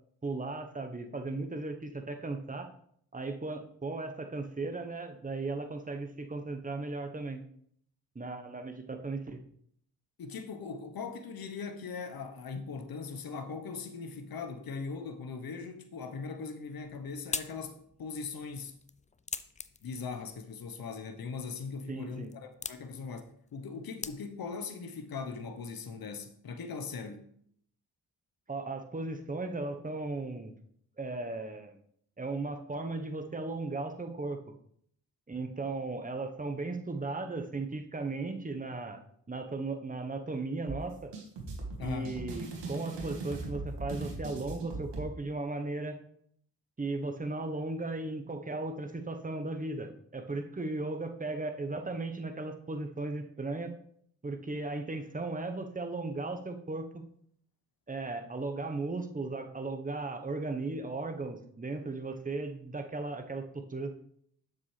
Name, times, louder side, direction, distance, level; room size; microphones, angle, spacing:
voice 1, 0.2-2.7 3.1-7.4 8.1-9.4 21.9-22.3 28.5-30.5 31.0-31.8 32.2-34.5 35.3-39.0 39.3-41.1 41.8-46.0 46.8-53.7 54.2-57.1 57.9-64.0, right 3 dB, 20° right, 1.1 m, -36 dB
voice 2, 10.2-18.7 19.8-23.2 23.5-27.3 41.8-42.1, left 5 dB, 55° left, 1.1 m, -40 dB
sound 1, 16.6-24.6, left 5 dB, 20° left, 0.4 m, -45 dB
sound 2, 40.7-45.1, right 3 dB, 70° right, 1.8 m, -39 dB
6.9 x 6.5 x 3.4 m
hypercardioid pair, 40°, 43 cm